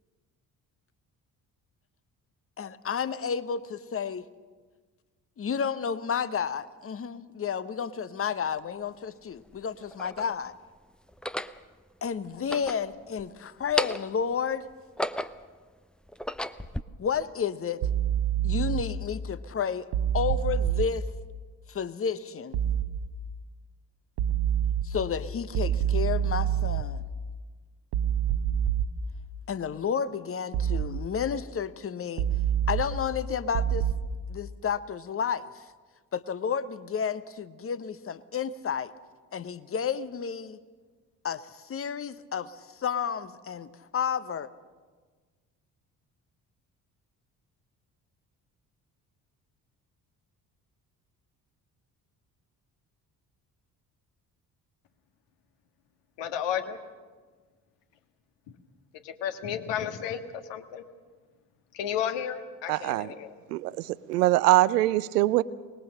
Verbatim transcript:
And I'm able to say, you don't know my God. Mm-hmm. Yeah, we're going to trust my God. We ain't going to trust you. We're going to trust my God. And then in praying, Lord, what is it you need me to pray over this physician so that he takes care of my son? And the Lord began to minister to me. I don't know anything about this, this doctor's life, but the Lord began to give me some insight, and he gave me a series of Psalms and Proverbs Mother Audrey, did you first mute by mistake or something? Can you all hear? I can't uh-uh. hear you. Mother Audrey, you still with?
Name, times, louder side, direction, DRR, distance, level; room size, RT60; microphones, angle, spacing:
voice 1, 2.6-4.3 5.4-10.5 12.0-14.7 17.0-17.9 18.4-19.9 20.1-21.1 21.7-22.6 24.8-27.0 29.5-32.3 32.7-33.9 34.3-35.6 36.1-38.9 39.3-40.6 41.2-44.5, left 7 dB, 25° left, 16 dB, 1.0 m, -31 dB
sound 1, 8.6-8.7 9.5-10.3 11.1-11.6 12.3-13.3 13.6-14.2 14.7-15.5 16.0-16.8, equal, ahead, 0.7 m, -33 dB
sound 2, 17.8-18.8 19.9-20.8 22.5-22.8 24.2-24.8 25.5-26.8 27.9-28.8 30.5-30.8 32.2-32.8 33.5-33.9, right 10 dB, 50° right, 1.3 m, -26 dB
voice 2, 56.2-56.8 59.0-60.2 60.5-60.8 61.7-63.4, left 9 dB, 55° left, 7 dB, 1.8 m, -32 dB
voice 3, 62.7-63.1 63.5-63.7 64.1-65.4, right 16 dB, 70° right, 17 dB, 0.7 m, -22 dB
25.0 x 20.5 x 6.5 m, 1.5 s
figure-of-eight pair, 45°, 50 cm